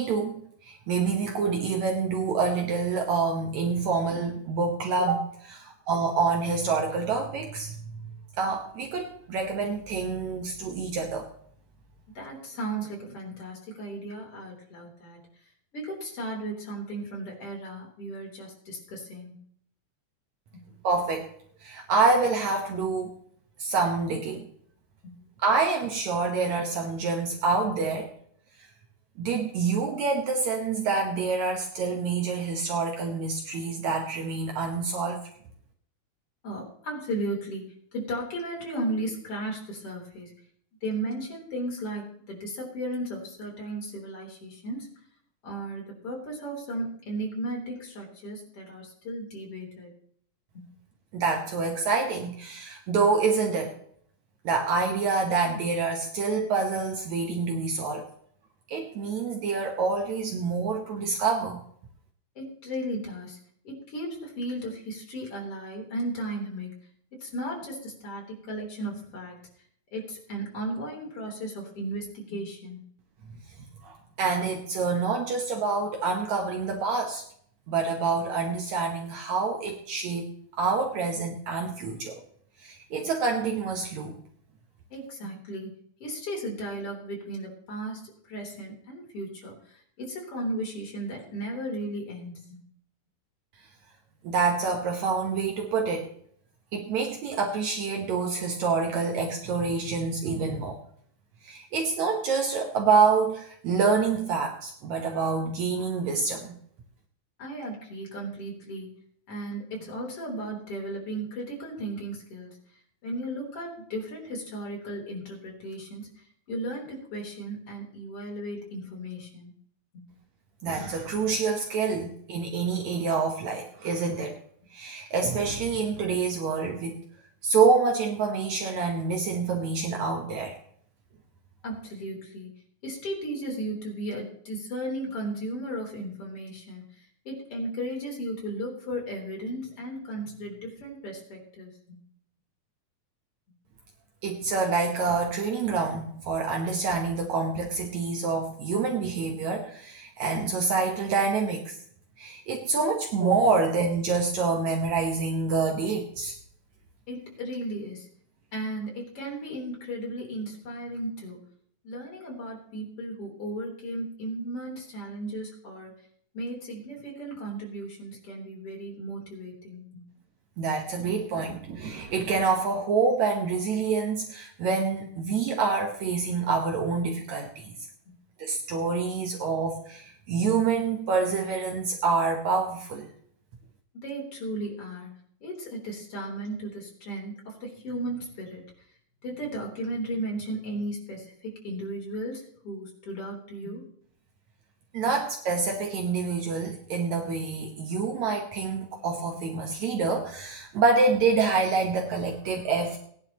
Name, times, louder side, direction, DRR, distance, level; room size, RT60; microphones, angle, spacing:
voice 1, 0.0-8.1 8.4-11.3 20.8-21.3 21.6-23.1 23.6-24.5 25.4-28.1 29.2-35.2 51.1-53.8 54.4-58.0 58.7-61.6 73.6-77.2 77.7-80.3 80.6-82.2 82.6-84.2 94.2-96.1 96.7-100.8 101.4-106.5 120.6-124.4 124.7-127.0 127.4-130.6 144.2-151.8 152.2-156.4 170.6-177.7 178.4-183.1 194.9-203.0, right 4 dB, 65° right, 3 dB, 2.4 m, -27 dB
voice 2, 12.1-15.2 15.7-19.4 20.5-20.6 25.0-25.2 36.4-40.3 40.8-44.9 45.4-49.9 50.5-50.7 62.4-63.4 63.6-66.7 67.1-69.4 69.9-72.8 82.9-83.0 84.9-85.7 86.0-92.6 107.4-108.9 109.3-112.6 113.0-119.5 119.9-120.1 131.6-132.5 132.8-142.0 157.1-158.1 158.5-161.5 161.8-165.9 166.3-170.1 178.1-178.2 183.9-185.1 185.4-188.6 189.2-193.9 195.0-195.1, right 1 dB, 45° left, -1 dB, 4.5 m, -35 dB
20.0 x 10.5 x 3.0 m, 0.62 s
omnidirectional pair, 3.6 m